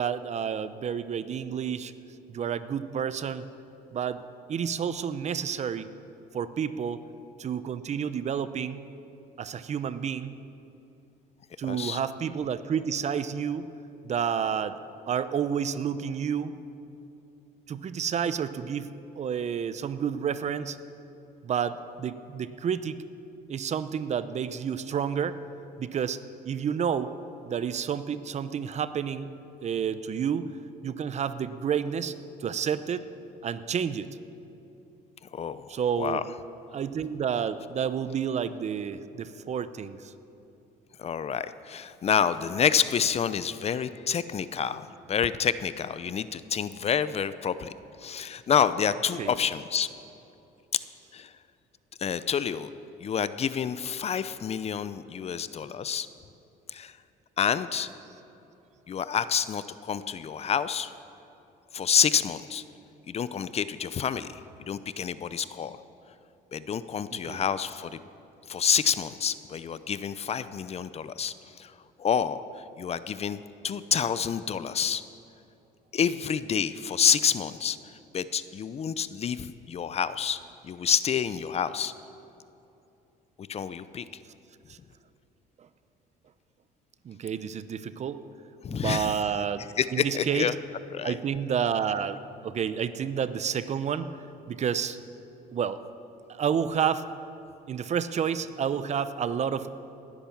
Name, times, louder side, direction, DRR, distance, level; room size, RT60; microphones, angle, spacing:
voice 1, 0.0-1.9 2.3-3.4 3.9-4.2 4.5-5.9 6.3-7.0 7.4-8.9 9.4-10.4 11.6-13.7 14.0-14.8 15.1-16.6 17.7-20.8 21.4-23.0 23.5-25.4 25.8-26.2 26.4-27.1 27.5-29.3 29.6-30.5 30.8-32.1 32.4-33.0 33.4-34.1 35.7-36.2 36.7-40.1 49.2-49.3 67.1-67.4 84.7-84.8 85.6-85.7 87.0-88.2 88.7-89.7 89.9-90.5 91.0-94.2 94.5-95.0 95.5-95.8 96.3-97.1 97.7-99.7, right 7 dB, 40° right, 13 dB, 0.7 m, -30 dB
voice 2, 11.7-12.0 35.3-35.7 36.0-36.2 41.0-47.7 48.0-49.9 50.7-50.8 51.1-51.3 52.0-52.7 53.0-56.1 56.7-56.9 57.4-57.9 58.9-60.9 61.7-62.6 63.1-65.8 66.5-68.0 68.5-71.7 72.0-75.0 75.9-77.8 78.1-80.4 80.6-81.9 83.5-84.1 88.6-89.3 89.8-90.5 90.9-91.2, left 7 dB, 40° left, 14 dB, 0.6 m, -28 dB
19.0 x 10.5 x 7.2 m, 2.9 s
cardioid pair, 110°, 17 cm